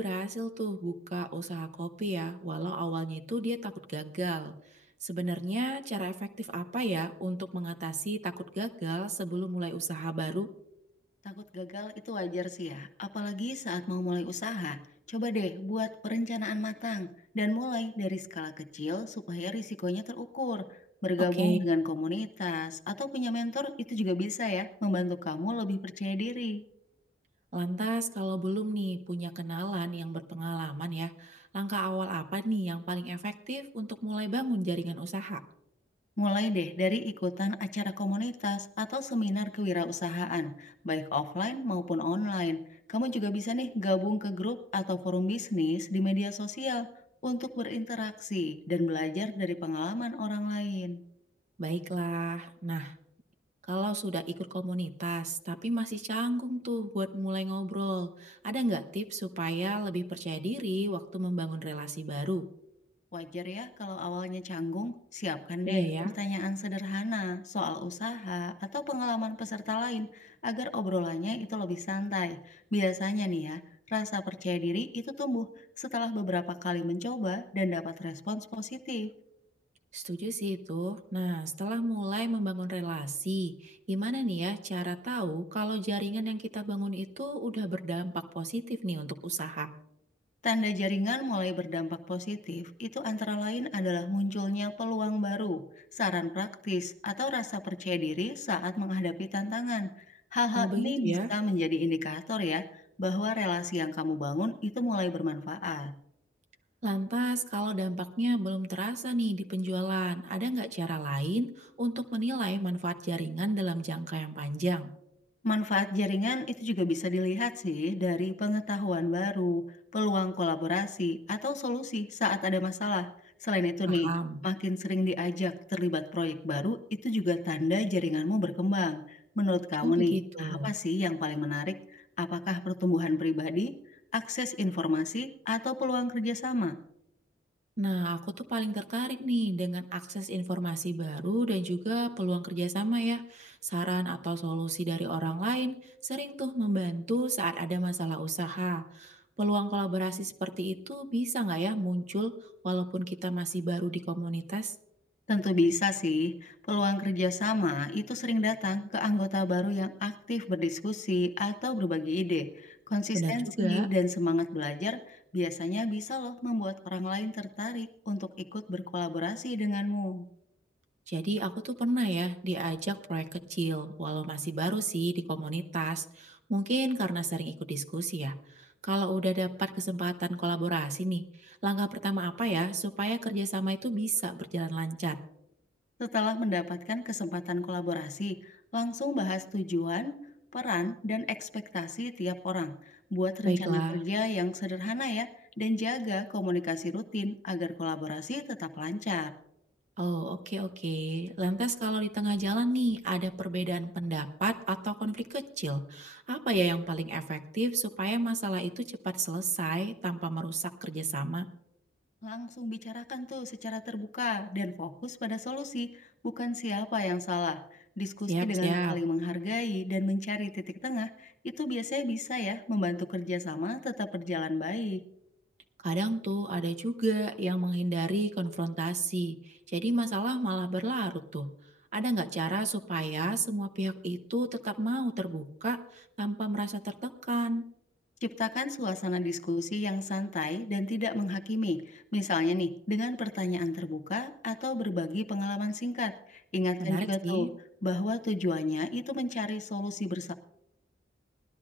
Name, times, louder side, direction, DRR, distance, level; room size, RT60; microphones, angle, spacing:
voice 1, 0.0-4.5 5.0-10.5 21.4-21.6 27.5-35.4 51.6-52.9 53.7-54.2 54.5-62.4 65.7-66.1 79.9-89.7 100.5-101.3 106.8-114.9 123.9-124.4 129.8-130.7 137.8-145.8 146.0-154.7 163.1-163.9 171.1-185.2 193.4-194.0 200.0-211.5 218.3-219.0 225.8-231.5 231.9-237.6 246.8-247.5, right 1 dB, 40° right, 8 dB, 0.8 m, -32 dB
voice 2, 11.2-14.8 15.1-17.1 17.3-26.6 36.2-42.6 42.9-46.9 47.2-51.0 63.1-65.9 66.2-73.6 73.9-75.5 75.8-79.1 90.4-105.9 115.4-119.6 119.9-123.1 123.4-124.1 124.4-130.1 130.4-133.7 134.1-136.8 155.3-170.3 186.0-190.2 190.5-195.3 195.6-199.3 212.2-221.3 221.6-225.0 238.2-247.5 247.8-250.3, left 2 dB, 40° left, 7 dB, 0.7 m, -31 dB
20.0 x 12.0 x 2.5 m, 0.81 s
head